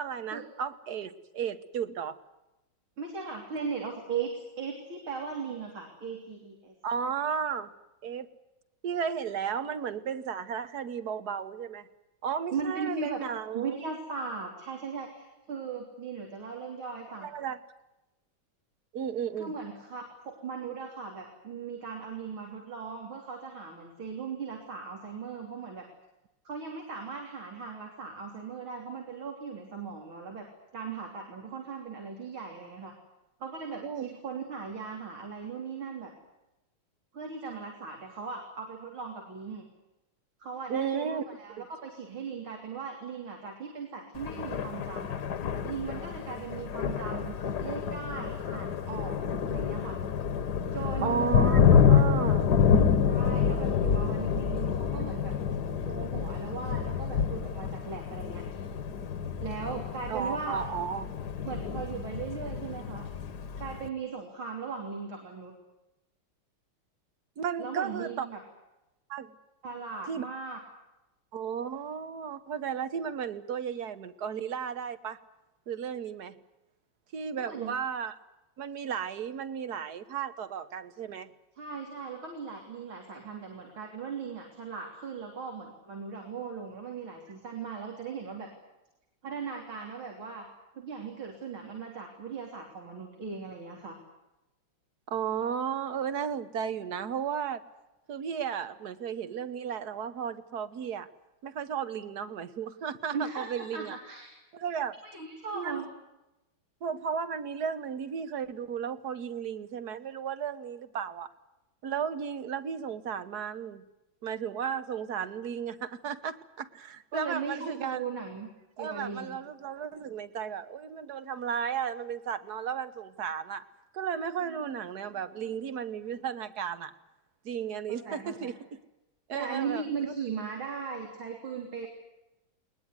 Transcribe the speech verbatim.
อะไรนะ of age age จุดหรอไม่ใช่ค่ะ planet of apes apes ที่แปลว่าลิงอะค่ะ A P E S อ๋อ F พี่เคยเห็นแล้วมันเหมือนเป็นสารคดีเบาๆใช่ไหมอ๋อไม่มันใช่เป็นมันฟีลเป็นแบบหนังวิทยาศาสตร์ใช่ใช่ใช่คือนี่หนูจะเล่าเรื่องย่อให้ฟัง ใช่ไหมอืมอืมอืมคือเหมือนค่ะมนุษย์อะค่ะแบบมีการเอาลิงมาทดลองเพื่อเขาจะหาเหมือนเซรุ่มที่รักษาอัลไซเมอร์เพราะเหมือนแบบเขายังไม่สามารถหาทางรักษาอัลไซเมอร์ได้เพราะมันเป็นโรคที่อยู่ในสมองเนาะแล้วแบบการผ่าตัดมันก็ค่อนข้างเป็นอะไรที่ใหญ่อะไรเงี้ยค่ะเขาก็เลยแบบคิดอืมค้นหายาหาอะไรนู่นนี่นั่นแบบเพื่อที่จะมารักษาแต่เขาอะเอาไปทดลองกับลิงเขาอะอืได้เซรุ่มมมาแล้วแล้วก็ไปฉีดให้ลิงกลายเป็นว่าลิงอะจากที่เป็นสัตว์ที่ไม่มีความจำลิงมันก็จะกลายเป็นมีความจำพูดได้อ่านออกอะไรเงี้ยค่ะจนอ๋อใช่แล้วแบบอยู่มาวันหนึ่งลิงเขาก็เหมือนแบบโมโหอาละวาดแล้วก็แบบหลุดออกมาจากแลบอะไรเงี้ยแล้วกลายอ๋อเป็นว่าอ๋ออ๋อเหมือนพออยู่ไปเรื่อยๆใช่ไหมคะกลายเป็นมีสงครามระหว่างลิงกับมนุษย์มันแล้วเหมือนก็คือต่อลิงแบบฉลาดที่มาก อ๋อเข้าใจแล้วที่มันเหมือนตัวใหญ่ๆเหมือนกอริลลาได้ปะคือเรื่องนี้ไหมที่แบเหมือนบว่ามันมีหลายมันมีหลายภาคต่อๆกันใช่ไหมใช่ใช่แล้วก็มีหลายลิงหลายสายพันธุ์แต่เหมือนกลายเป็นว่าลิงอ่ะฉลาดขึ้นแล้วก็เหมือนมนุษย์อะโง่ลงแล้วมันมีหลายซีซั่นมากแล้วจะได้เห็นว่าแบบพัฒนาการว่าแบบว่าทุกอย่างที่เกิดขึ้นอ่ะมันมาจากวิทยาศาสตร์ของมนุษย์เองอะไรอย่างเงี้ยค่ะอ๋อเออน่าสนใจอยู่นะเพราะว่าคือพี่อ่ะเหมือนเคยเห็นเรื่องนี้แหละแต่ว่าพอพอพี่อ่ะไม่ค่อยชอบลิงเนาะหมายถึงว่าพอเป็นลิงอ่ะก็แบบก็ยังไม่ชอบมัน นะเพราะเพราะว่ามันมีเรื่องหนึ่งที่พี่เคยดูแล้วเขายิงลิงใช่ไหมไม่รู้ว่าเรื่องนี้หรือเปล่าอ่ะแล้วยิงแล้วพี่สงสารมันหมายถึงว่าสงสารลิงอ่ะ ก็แล้วแบบเลยไม่ชอบดูมันคือการหนังเกี่ยวกับลิงเออแบบมันเราเรารู้สึกในใจแบบอุ้ยมันโดนทำร้ายอ่ะมันเป็นสัตว์เนาะแล้วมันสงสารอ่ะก็เลยไม่ค่อยดูหนังแนวแบบลิงที่มันมีวิวัฒนาการอ่ะจริงอันนี้ เข้าใจ เรื่องเข้าใจนี้เออแต่อันนี้ลิเออแบบ งมันขี่ม้าได้ใช้ปืนเป็น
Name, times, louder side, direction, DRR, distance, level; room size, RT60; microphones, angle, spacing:
voice 1, 0.0-2.2 6.8-7.7 8.0-8.3 8.8-11.9 12.2-13.8 17.2-17.6 18.9-19.5 33.8-34.1 40.7-41.2 41.6-41.7 51.0-52.5 60.1-61.1 67.4-68.3 69.1-69.3 70.1-70.3 71.3-75.2 75.7-76.3 77.1-78.2 78.6-81.3 95.1-97.6 98.1-101.1 101.4-104.0 104.5-105.0 105.5-105.9 106.8-111.3 111.8-113.8 114.2-118.0 118.8-123.6 123.9-126.9 127.4-128.8 129.3-130.1, right 7 dB, 55° right, 12 dB, 1.5 m, -34 dB
voice 2, 3.0-6.7 12.5-13.2 13.5-17.3 19.4-25.9 26.5-30.5 30.7-32.9 33.4-36.1 37.1-39.7 40.4-45.2 45.6-49.2 49.5-50.0 50.7-51.7 53.1-55.3 55.9-58.7 59.4-60.6 61.4-63.1 63.6-65.5 67.6-68.4 69.6-70.6 77.4-77.7 81.6-88.5 89.2-90.5 90.7-94.0 103.1-104.3 105.0-105.9 117.1-118.5 118.8-119.4 124.5-124.8 127.9-128.6 129.3-131.9, right 5 dB, 75° right, 1 dB, 4.0 m, -38 dB
Thunder, 44.2-63.9, left 7 dB, 60° left, 1.5 m, -28 dB
20.5 x 20.5 x 9.6 m, 0.97 s
omnidirectional pair, 2.3 m